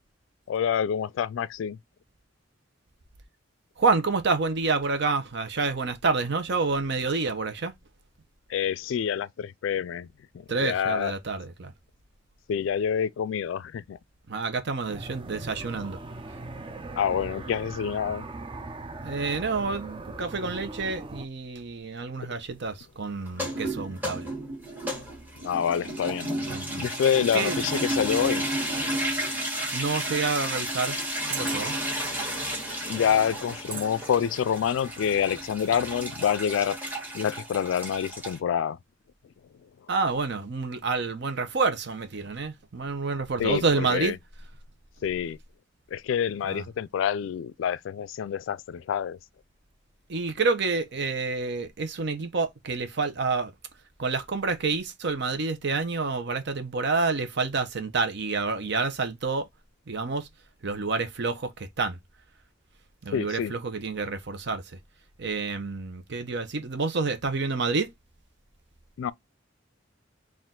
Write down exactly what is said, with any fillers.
Hola, ¿cómo estás, Maxi? Juan, ¿cómo estás? Buen día por acá. Allá es buenas tardes, ¿no? Ya o buen mediodía por allá. Eh, sí, a las tres p m. Tres ya de Ya, la tarde, claro. sí, ya yo he comido. Ah, acá estamos des- desayunando. Ah, bueno, ¿qué has desayunado? Eh, no, café con leche y algunas galletas con queso untable. Ah, vale, está bien. ¿Qué fue la ¿Qué? noticia que salió hoy? No llegué a revisar. ¿Qué pasó? Ya confirmó Fabrizio Romano que Alexander Arnold va a llegar gratis para el Real Madrid esta temporada. Ah, bueno, un- al buen refuerzo metieron, ¿eh? Buen, buen refuerzo. ¿Vos Sí, sos del Madrid? porque sí, es que el Madrid Ah. esta temporada el- la defensa ha sido un desastre, ¿sabes? Y creo que eh, es un equipo que le falta. Con las compras que hizo el Madrid este año para esta temporada, le falta asentar. Y, a- y ahora saltó, digamos, los lugares flojos que están. Los Sí, lugares sí. flojos que tienen que reforzarse. Eh, ¿Qué te iba a decir? ¿Vos sos de- estás viviendo en Madrid? No.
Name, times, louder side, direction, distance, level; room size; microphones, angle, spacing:
voice 1, 0.5-1.8 8.5-10.1 10.3-11.1 12.5-14.0 17.0-18.3 25.4-26.3 26.8-28.4 32.9-36.8 37.1-38.8 43.4-44.2 45.0-45.4 45.9-49.2 63.1-63.5 69.0-69.1, left 8 dB, 75° left, 0.3 m, -27 dB
voice 2, 3.8-7.7 10.5-11.7 14.3-16.0 19.0-24.3 26.5-26.9 27.1-27.5 29.7-31.0 31.3-31.8 39.9-44.2 46.4-46.6 50.1-53.5 54.0-59.5 59.9-60.3 60.6-62.0 63.0-64.8 65.2-67.9, right 4 dB, 60° right, 0.7 m, -28 dB
sound 1, 14.9-21.3, right 2 dB, 25° right, 0.5 m, -39 dB
sound 2, 23.3-38.4, right 1 dB, 10° right, 1.5 m, -32 dB
sound 3, 31.3-32.0 32.6-32.8 33.7-33.9 34.3-34.5, right 5 dB, 90° right, 1.3 m, -37 dB
4.3 x 2.5 x 3.6 m
head